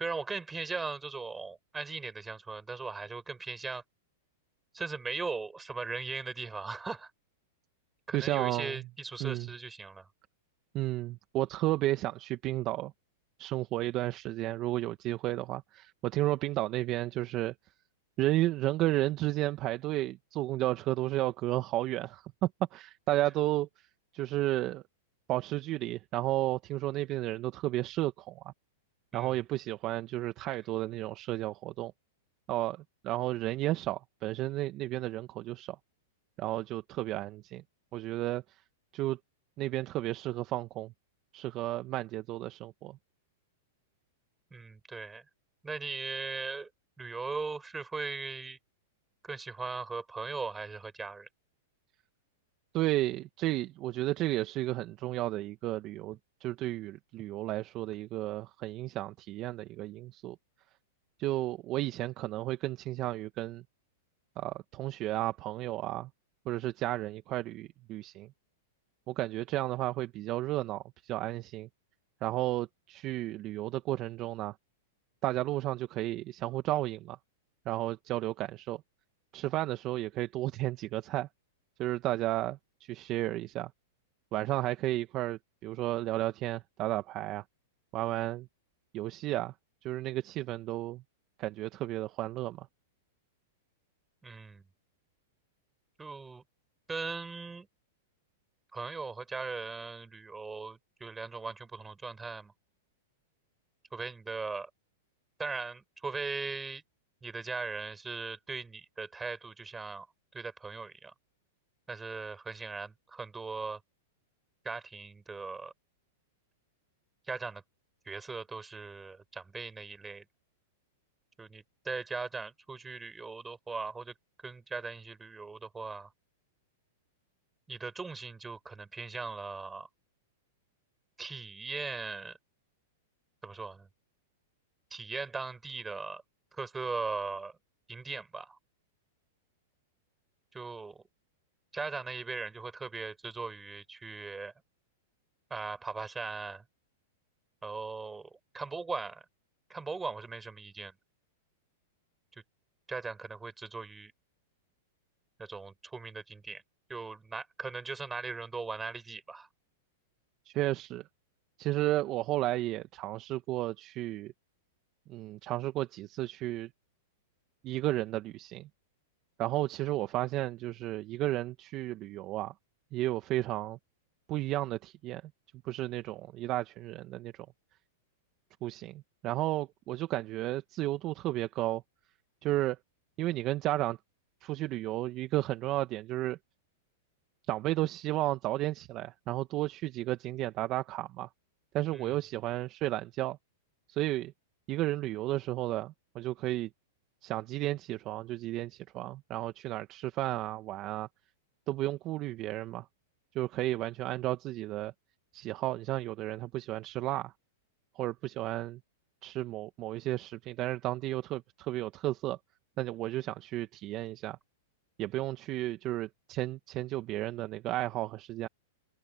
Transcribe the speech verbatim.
虽然我更偏向这种安静一点的乡村，但是我还是会更偏向甚至没有什么人烟的地方，可能有一些基础设施就行了。嗯，我特别想去冰岛生活一段时间，如果有机会的话。我听说冰岛那边就是人人跟人之间排队坐公交车都是要隔好远，大家都就是保持距离，然后听说那边的人都特别社恐啊，然后也不喜欢就是太多的那种社交活动，哦，然后人也少，本身那那边的人口就少，然后就特别安静。我觉得就那边特别适合放空，适合慢节奏的生活。嗯，对。那你旅游是会更喜欢和朋友还是和家人？对，这我觉得这个也是一个很重要的一个旅游，就是对于旅游来说的一个很影响体验的一个因素。就我以前可能会更倾向于跟啊、同学啊、朋友啊，或者是家人一块旅旅行，我感觉这样的话会比较热闹，比较安心。然后去旅游的过程中呢，大家路上就可以相互照应嘛，然后交流感受。吃饭的时候也可以多点几个菜，就是大家去 share 一下。晚上还可以一块儿，比如说聊聊天、打打牌啊，玩玩游戏啊，就是那个气氛都感觉特别的欢乐嘛。嗯，就跟朋友和家人旅游就两种完全不同的状态嘛。除非你的，当然，除非你的家人是对你的态度就像对待朋友一样，但是很显然，很多家庭的家长的角色都是长辈那一类的。就你带家长出去旅游的话，或者跟家长一起旅游的话，你的重心就可能偏向了体验，怎么说呢？体验当地的特色景点吧。就家长那一辈人就会特别执着于去啊、爬爬山，然后看博物馆。看博物馆我是没什么意见的，就家长可能会执着于那种出名的景点，就哪可能就是哪里人多往哪里挤吧。确实，其实我后来也尝试过去，嗯，尝试过几次去一个人的旅行，然后其实我发现就是一个人去旅游啊，也有非常不一样的体验，就不是那种一大群人的那种出行，然后我就感觉自由度特别高，就是因为你跟家长出去旅游，一个很重要的点就是长辈都希望早点起来，然后多去几个景点打打卡嘛，但是我又嗯喜欢睡懒觉，所以一个人旅游的时候呢，我就可以想几点起床就几点起床，然后去哪儿吃饭啊、玩啊，都不用顾虑别人嘛，就是可以完全按照自己的喜好。你像有的人他不喜欢吃辣，或者不喜欢吃某某一些食品，但是当地又特特别有特色，那就我就想去体验一下，也不用去就是迁迁就别人的那个爱好和时间。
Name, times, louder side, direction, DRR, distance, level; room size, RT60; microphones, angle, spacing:
voice 1, 0.0-3.8 4.7-7.1 8.1-10.1 29.1-29.3 44.5-45.2 45.6-46.7 47.0-48.6 49.2-51.3 94.2-94.6 96.0-96.4 96.9-97.7 98.7-102.5 103.9-104.7 105.4-106.8 107.2-110.1 110.3-111.1 111.9-113.8 114.6-115.7 117.3-117.6 118.1-120.2 121.4-124.1 124.4-126.1 127.7-129.9 131.2-132.4 133.4-133.9 134.9-136.2 136.5-137.6 137.9-138.6 140.5-141.0 141.7-144.5 145.5-146.6 147.6-149.2 149.7-150.9 152.9-154.1 155.4-156.6 156.9-159.5 191.9-192.1, right 4 dB, 10° right, 7.4 m, -39 dB
voice 2, 8.1-8.8 9.2-9.5 10.7-12.9 13.4-17.5 18.2-23.9 24.1-24.8 25.3-28.5 29.1-31.9 32.5-35.8 36.4-37.6 37.9-38.4 38.9-39.2 39.6-40.9 41.3-43.0 52.7-60.3 61.2-63.6 64.4-66.1 66.4-68.3 69.1-71.7 72.2-74.5 75.2-77.2 77.6-78.8 79.3-81.3 81.8-83.7 84.3-87.4 87.9-88.5 88.9-89.5 89.8-91.0 91.4-92.7 160.4-161.0 161.6-164.3 165.1-166.7 167.6-168.7 169.4-172.5 172.9-173.8 174.3-175.2 175.6-177.3 178.6-181.8 182.4-182.8 183.2-184.0 184.4-186.4 187.5-191.3 191.7-193.4 193.9-194.3 194.7-196.7 197.2-201.1 201.7-202.8 203.3-204.9 205.3-207.3 207.9-208.8 209.2-212.4 212.8-214.4 215.0-218.5, right 16 dB, 40° right, 1.7 m, -33 dB
open air
hypercardioid pair, 120°, 0 cm